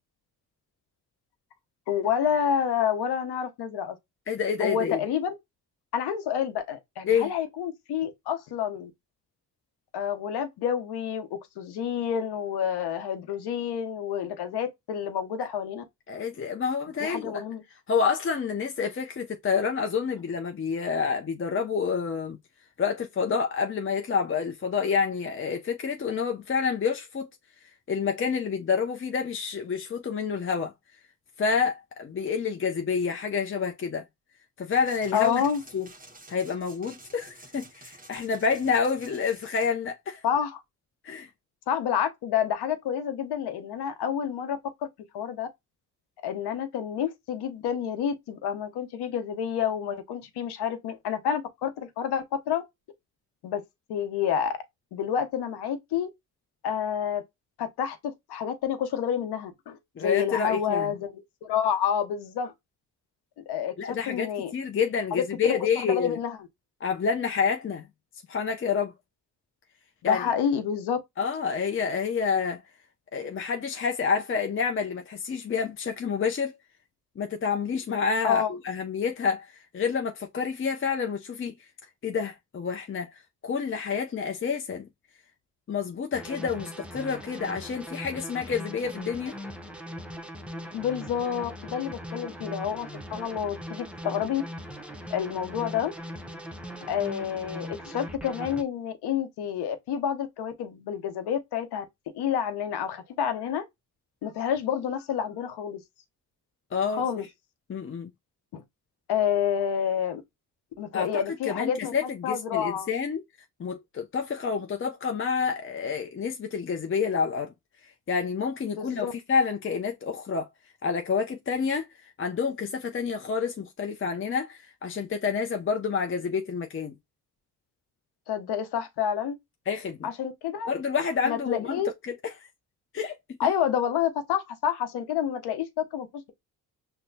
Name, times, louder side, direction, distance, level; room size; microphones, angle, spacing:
voice 1, 1.9-4.0 4.6-5.3 5.9-8.9 9.9-15.8 17.0-17.6 35.1-35.6 40.2-40.6 41.7-44.6 45.1-45.5 46.2-52.6 53.4-53.6 53.9-54.6 54.9-56.1 56.6-57.2 57.6-61.1 61.4-62.5 63.5-64.5 65.1-66.4 70.0-71.0 78.2-78.5 90.7-94.4 95.1-95.9 96.8-101.8 102.1-103.6 104.2-105.8 106.9-107.2 108.5-108.6 109.1-110.2 110.8-111.9 112.2-112.9 118.7-119.1 128.3-129.4 130.0-130.7 131.2-131.9 133.4-136.3, left 8 dB, 75° left, 0.8 m, -29 dB
voice 2, 4.3-5.0 7.1-7.3 15.4-15.5 16.1-17.4 17.9-22.4 22.8-27.3 27.9-30.7 31.4-34.0 34.6-35.4 35.7-35.9 36.3-40.2 41.0-41.3 60.0-60.9 63.8-66.2 66.8-67.9 68.3-68.9 70.0-70.2 71.2-72.6 73.1-76.5 77.2-79.5 79.7-81.5 82.0-84.9 85.7-89.3 106.7-107.3 107.7-108.1 110.9-113.2 113.6-117.5 118.1-120.5 120.8-121.9 122.2-126.9 129.7-130.1 130.7-132.3 132.9-133.2 133.4-133.6, left 6 dB, 30° left, 0.6 m, -28 dB
sound 1, 34.7-39.7, right 2 dB, 20° right, 1.4 m, -50 dB
sound 2, 86.1-98.6, equal, 5° right, 0.8 m, -40 dB
5.8 x 2.2 x 2.7 m
supercardioid pair, 60°, 39 cm